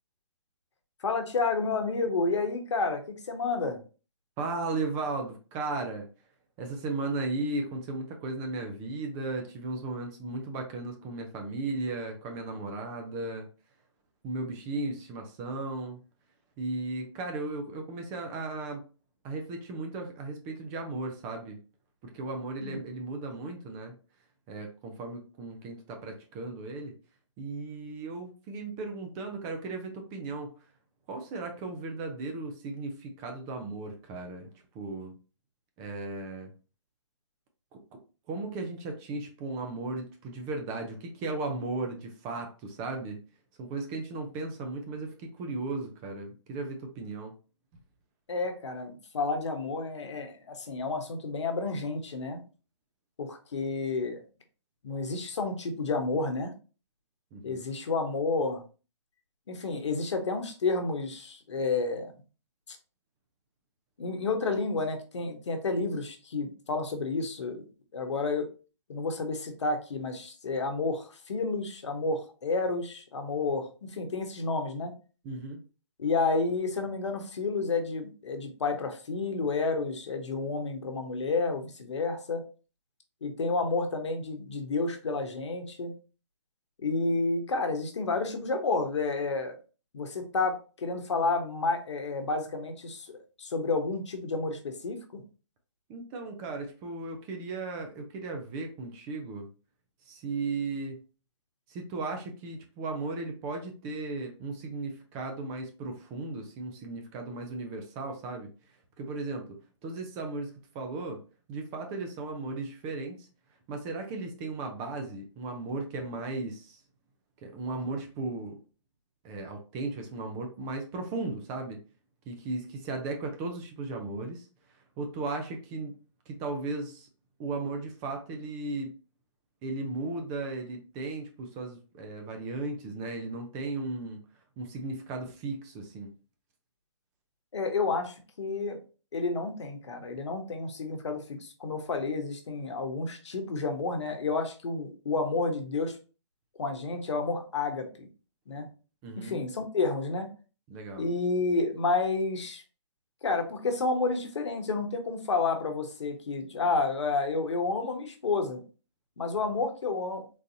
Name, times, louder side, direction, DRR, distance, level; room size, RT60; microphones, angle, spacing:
voice 1, 1.0-3.8 22.6-22.8 48.3-52.4 53.2-54.2 54.8-56.5 57.4-58.6 59.5-62.1 64.0-67.7 67.9-68.5 68.9-74.9 76.0-82.4 83.2-85.9 86.8-89.6 89.9-95.2 137.5-138.8 139.1-146.0 146.6-148.1 148.5-148.7 149.2-150.3 151.0-152.6 153.2-158.6 159.2-160.2, left 3 dB, 65° left, 5 dB, 1.0 m, -30 dB
voice 2, 4.4-6.1 6.6-13.5 14.2-16.0 16.6-18.8 19.2-21.6 22.0-23.9 24.5-26.9 27.4-30.5 31.1-34.5 34.7-35.1 35.8-36.5 37.9-38.0 38.3-43.2 43.6-47.3 57.3-57.6 75.2-75.6 95.9-99.5 100.1-101.0 101.7-108.5 109.0-109.6 109.8-111.2 111.5-113.3 113.7-116.8 117.4-118.6 119.2-121.8 122.3-124.5 125.0-125.9 126.3-127.1 127.4-128.9 129.6-134.2 134.6-136.1 149.0-149.4 150.7-151.0, right 3 dB, 20° right, 4 dB, 0.5 m, -36 dB
3.8 x 2.7 x 2.6 m, 0.34 s
hypercardioid pair, 145°, 16 cm